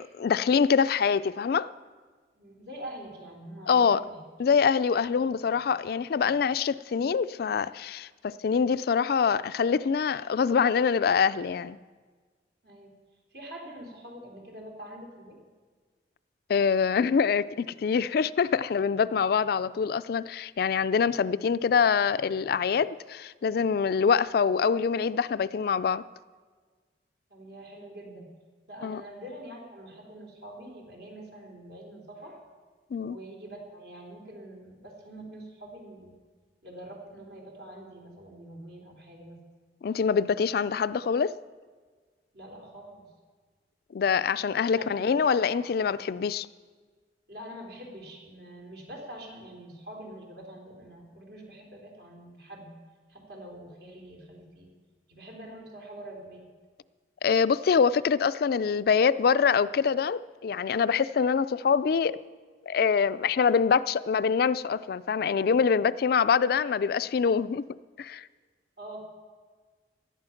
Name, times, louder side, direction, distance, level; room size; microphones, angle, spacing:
voice 1, 0.0-1.7 3.7-4.1 4.4-11.8 16.5-26.0 28.8-29.0 32.9-33.2 39.8-41.3 43.9-46.5 57.2-62.2 62.7-67.7 68.0-68.3, left 6 dB, 60° left, 0.3 m, -25 dB
voice 2, 2.3-4.2 12.6-12.9 13.3-15.4 27.3-28.3 28.7-32.4 33.0-36.2 36.6-39.4 42.3-43.1 44.7-45.2 45.5-45.7 47.3-52.7 53.1-54.7 55.1-56.5 68.8-69.0, right 1 dB, 70° right, 3.5 m, -45 dB
16.5 x 11.5 x 5.8 m
head